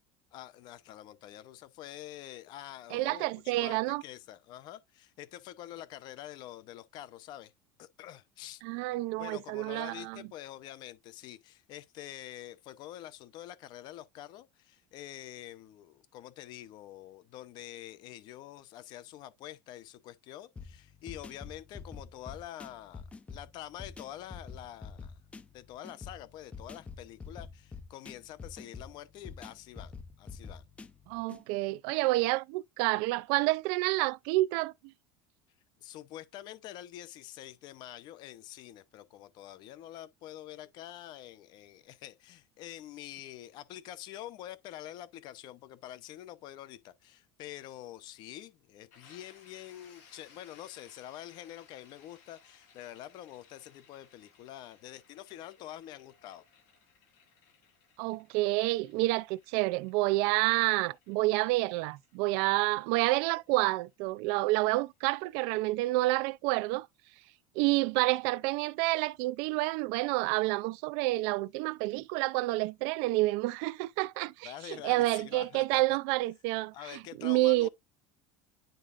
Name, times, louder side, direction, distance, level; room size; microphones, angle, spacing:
voice 1, 0.3-7.5 7.8-8.6 9.2-25.2 25.5-30.6 35.8-56.4 74.4-76.0 76.7-77.7, left 13 dB, 50° left, 0.7 m, -46 dB
voice 2, 2.9-4.0 8.6-10.2 31.1-34.7 58.0-66.9 67.6-77.7, right 20 dB, 65° right, 0.4 m, -29 dB
sound 1, 20.6-31.4, left 4 dB, 15° left, 0.5 m, -47 dB
sound 2, 48.9-64.5, left 6 dB, 90° left, 5.3 m, -62 dB
9.0 x 4.8 x 2.5 m
cardioid pair, 150°, 10 cm